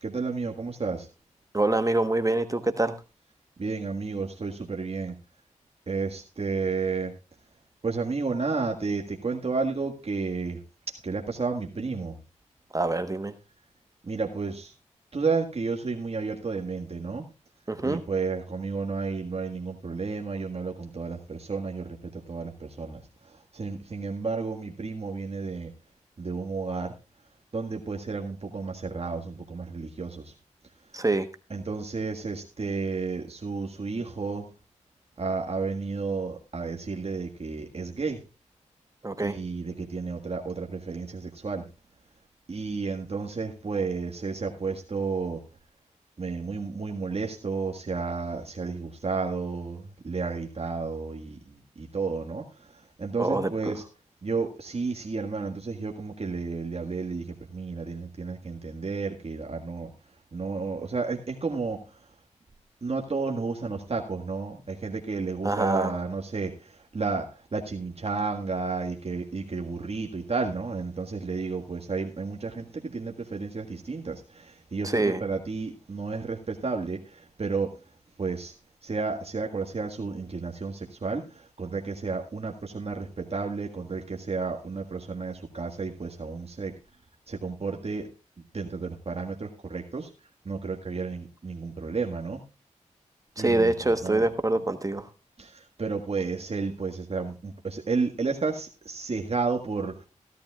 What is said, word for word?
¿Qué tal, amigo? ¿Cómo estás? Hola amigo, muy bien, ¿y tú qué tal? Bien, amigo, estoy súper bien. Este, pues amigo, nada, te, te cuento algo que, que le ha pasado a mi primo. A ver, dime. Mira, pues tú sabes que yo soy muy abierto de mente, ¿no? Y Ujú. pues conmigo no hay, no hay ningún problema, yo me hablo con todas las personas, yo respeto a todas las personas. Sin, sin embargo, mi primo viene de, de un hogar donde pues eran un poco más cerrados, un poco más religiosos. Sí, Entonces, este, su, su hijo ha, ha venido a decirle de que es gay ok. y de que tiene otra, otra preferencia sexual. Y entonces, pues, él se ha puesto eh, muy, muy molesto, se ha, se ha disgustado, le ha gritado y, y todo, ¿no? Entonces, Oh, de pues, pro- yo, sí, sí, hermano, entonces yo como que le, le hablé, le dije, pues mira, tienes, tienes que entender que ah, no, no, o sea, es, es como no a todos nos gustan los tacos, ¿no? Hay gente que le gusta Ajá, la, no sé, la, la chimichanga y que, y que el burrito y tal, ¿no? Entonces le digo, pues hay, hay mucha gente que tiene preferencias distintas. Y yo sé que sí, para ti no es respetable, pero pues sea, sea cual sea su inclinación sexual, con tal que sea una persona respetable, con tal que sea una persona de su casa y pues aún se, se comporte dentro de los parámetros correctos, no creo que hubiera nin- ningún problema, ¿no? sí, Y de hecho pues estoy de nada. acuerdo contigo. Pero pues él pues está, pues, él, él está sesgado por,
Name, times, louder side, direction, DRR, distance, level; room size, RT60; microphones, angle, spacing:
voice 1, 0.0-1.1 3.6-5.1 5.9-7.1 7.8-10.6 10.9-12.2 14.0-14.7 15.1-17.2 17.8-25.7 26.2-26.9 27.5-30.3 31.5-34.5 35.2-38.2 39.2-41.7 42.5-45.4 46.2-53.8 54.2-59.9 60.3-62.1 62.8-77.8 78.2-78.5 78.8-86.7 87.3-88.1 88.5-90.1 90.4-92.4 93.4-94.3 95.4-100.1, right 4 dB, 50° right, 2 dB, 1.7 m, -32 dB
voice 2, 1.5-2.9 12.7-13.3 17.7-18.0 30.9-31.3 39.0-39.4 53.2-53.7 65.4-65.9 74.9-75.2 93.4-95.1, right 2 dB, 25° right, 10 dB, 1.1 m, -25 dB
16.0 x 12.0 x 2.4 m, 0.29 s
cardioid pair, 45°, 13 cm